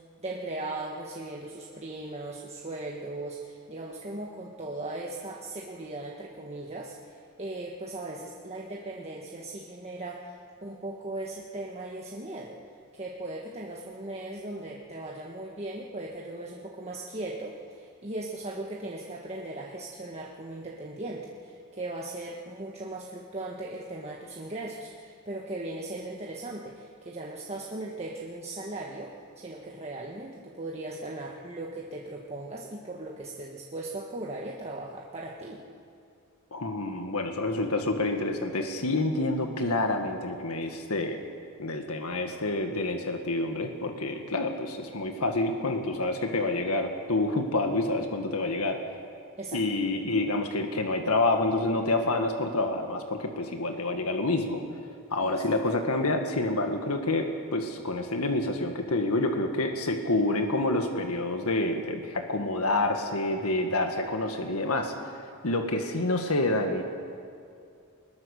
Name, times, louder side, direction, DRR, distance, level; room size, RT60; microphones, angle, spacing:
voice 1, 0.2-10.4 10.6-12.6 12.9-35.6 49.4-49.6 55.2-55.5, right 2 dB, 30° right, -2 dB, 1.6 m, -38 dB
voice 2, 36.5-41.2 41.6-48.8 49.5-54.6 55.1-64.9 65.4-66.8, left 2 dB, 75° left, 4 dB, 1.8 m, -28 dB
22.0 x 21.0 x 6.6 m, 2.4 s
head